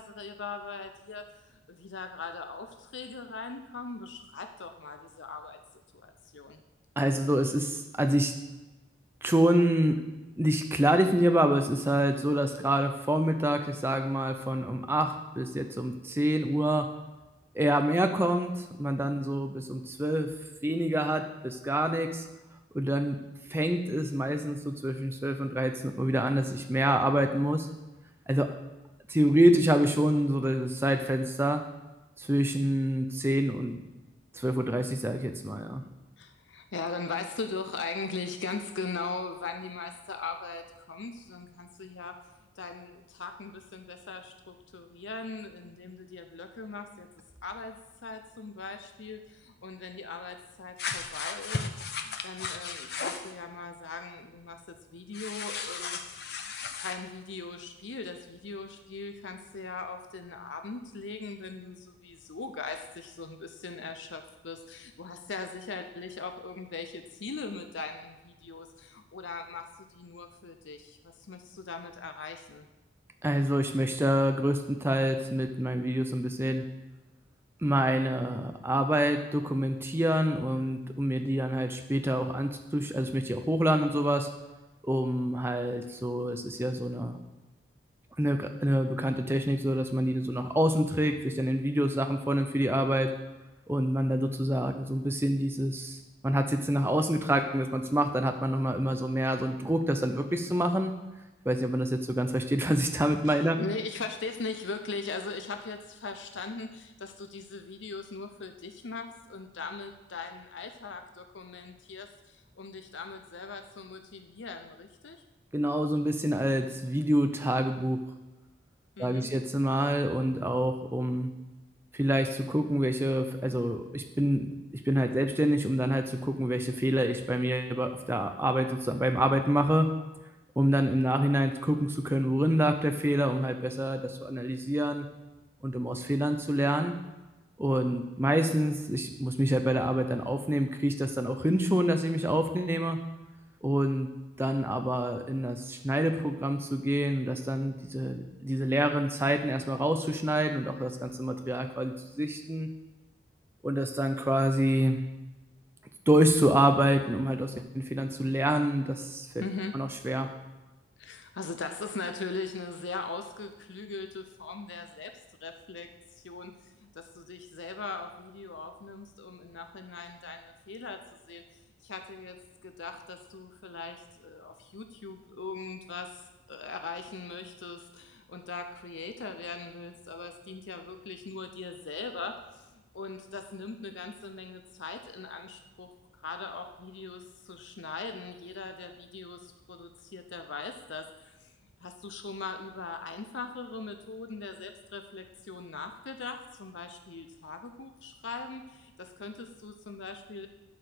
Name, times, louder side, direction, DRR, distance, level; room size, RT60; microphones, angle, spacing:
voice 1, 0.0-5.6 5.9-6.6 36.2-42.2 42.6-47.1 47.4-72.7 103.2-115.2 119.0-119.3 159.4-159.8 161.0-165.1 165.4-165.9 166.2-171.0 171.3-171.4 171.8-176.2 176.5-191.5 191.8-200.5, left 4 dB, 90° left, 7 dB, 0.7 m, -40 dB
voice 2, 7.0-8.3 9.2-10.0 10.4-16.9 17.5-20.3 20.6-22.3 22.7-23.2 23.5-27.7 28.3-28.5 29.1-31.6 32.2-33.8 34.3-35.8 73.2-76.7 77.6-84.3 84.8-87.2 88.2-93.1 93.7-96.0 96.2-100.9 101.4-103.6 115.5-118.0 119.0-121.3 121.9-129.9 130.6-135.1 135.6-137.0 137.6-143.0 143.6-144.1 144.4-152.7 153.6-155.0 156.1-159.3 159.7-160.3, right 1 dB, 15° right, 6 dB, 0.7 m, -27 dB
sound 1, 50.8-53.3 55.1-57.0, left 5 dB, 60° left, 0.7 m, -35 dB
11.5 x 4.9 x 6.7 m, 1.1 s
head